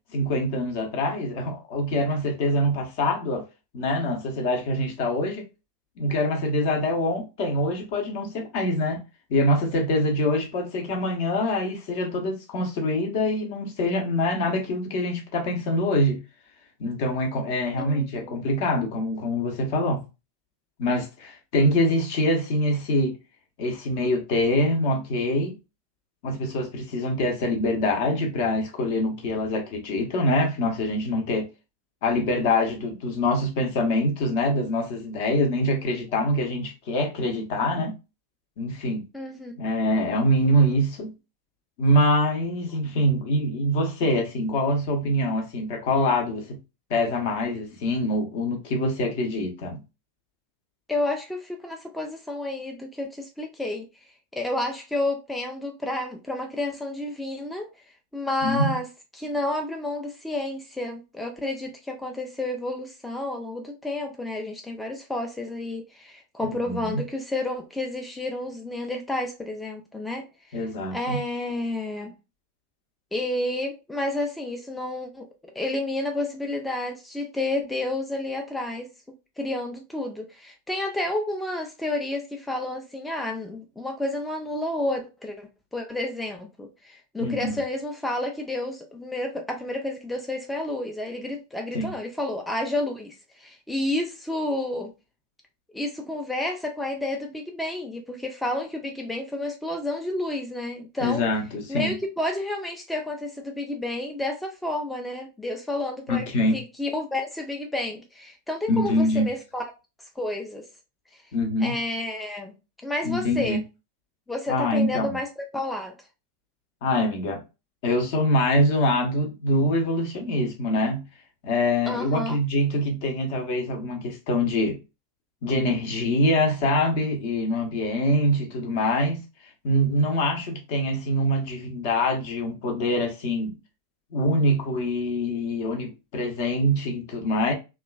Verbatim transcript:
cinquenta anos atrás, o que era uma certeza no passado, né, na sociedade que a gente está hoje, o que era uma certeza até ontem, hoje pode não ser mais, né? E a nossa certeza de hoje pode ser que amanhã aí seja toda desconstruída e não seja, né, nada aquilo que a gente está pensando hoje. Então, é, é realmente é complicado, como, como você falou. Mas tem que existir, assim, esse, esse meio termo, ok? As pessoas precisam ter essa liberdade para escolher no que elas acreditam, né? Afinal, se a gente não ter a liberdade do, dos nossos pensamentos, né? Das nossas ideias, nem de acreditar no que a gente quer acreditar, né? Enfim, Uhum. é, é o mínimo isso. Mas, enfim, e, e você, assim, qual a sua opinião, assim, para qual lado você pesa mais, assim, ou, ou no que você acredita? Eu acho que eu fico nessa posição aí do que eu te expliquei. Eu acho que eu pendo para para uma criação divina, Uhum. mas que não abre mão da ciência. Eu acredito que aconteceu evolução ao longo do tempo, né? A gente tem vários fósseis aí comprovando Uhum. que, o ser, hum- que existiram os neandertais, por exemplo, né? Exato. É, e, mas assim, isso não elimina a possibilidade de ter Deus ali atrás, criando tudo. Tem até algumas teorias que falam assim, ah, uma coisa não anula a outra. Por exemplo, no Uhum. criacionismo fala que Deus, a primeira, a primeira coisa que Deus fez foi a luz. Aí ele gritou, ah, gritou não, Sim. ele falou, haja luz. E isso isso conversa com a ideia do Big Bang, porque falam que o Big Bang foi uma explosão de luz, né? Então, Exato, meio sim. que pode realmente ter acontecido o Big Bang dessa forma, né? Deus falando para Ok. que, que houvesse o Big Bang. Então, tem como você Entendi. mesclar as coisas. Uhum. É, Mas Entendi. você, você tá Ah, pendendo então. mais para qual lado? Ai, amiga, eu sou mais do lado do evolucionismo, né? É, eu Aham, acredito que tenha talvez alguma questão de, de energia, sabe? E no ambiente e tudo mais. N- Não acho que tenha, assim, uma divindade, um poder, assim, único e onipresente e tudo mais.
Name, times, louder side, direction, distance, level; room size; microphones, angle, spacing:
voice 1, 0.1-3.4 3.7-5.4 6.0-9.0 9.3-16.2 16.8-20.0 20.8-23.1 23.6-25.5 26.2-31.5 32.0-37.9 38.6-39.0 39.6-41.1 41.8-46.6 46.9-49.8 58.4-58.7 66.4-67.0 70.5-71.2 87.2-87.6 91.7-91.9 101.0-101.9 106.1-106.6 108.7-109.3 111.3-111.8 113.0-113.6 114.5-115.2 116.8-117.4 117.8-121.0 121.4-124.8 125.4-129.2 129.6-133.5 134.1-137.5, left 1 dB, 50° left, 0.7 m, -24 dB
voice 2, 17.8-18.3 39.1-39.5 50.9-53.9 54.3-57.7 58.1-58.9 59.1-70.6 70.9-72.1 73.1-75.3 75.5-78.9 79.4-94.9 95.7-101.2 101.7-106.3 106.5-109.7 110.2-110.7 111.1-111.2 111.6-112.5 112.8-113.6 114.3-115.9 121.9-122.4, left 1 dB, 5° left, 0.4 m, -30 dB
2.9 x 2.3 x 2.2 m
figure-of-eight pair, 90°, 0 cm